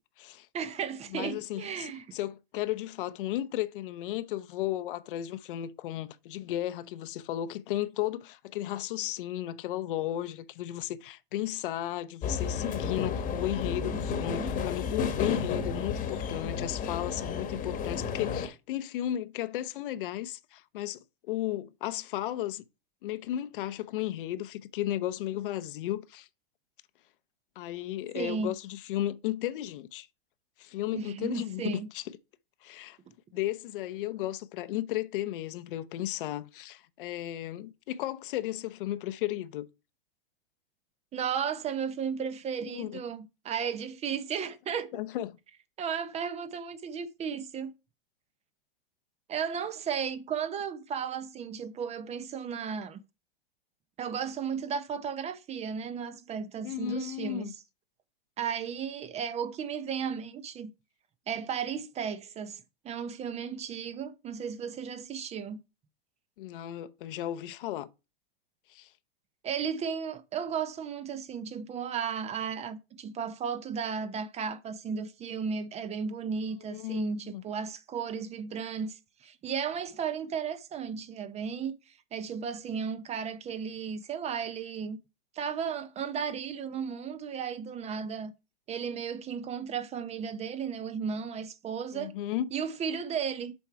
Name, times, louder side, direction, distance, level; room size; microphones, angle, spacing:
voice 1, 0.5-2.0 28.1-28.5 30.9-31.9 41.1-44.9 45.8-47.7 49.3-53.0 54.0-57.5 58.4-60.7 61.3-65.6 69.4-85.0 85.4-88.3 88.7-92.1 92.5-93.5, right 7 dB, 20° right, 0.7 m, -34 dB
voice 2, 1.1-21.0 21.3-22.6 23.0-26.3 27.6-30.1 30.6-32.2 32.6-33.0 33.3-39.7 42.6-43.0 44.9-45.4 56.6-57.5 66.4-67.9 68.7-68.9 76.7-77.4 91.9-92.5, left 13 dB, 60° left, 0.8 m, -34 dB
sound 1, 12.2-18.5, left 6 dB, 25° left, 1.2 m, -32 dB
7.0 x 4.5 x 4.7 m
hypercardioid pair, 115°, 31 cm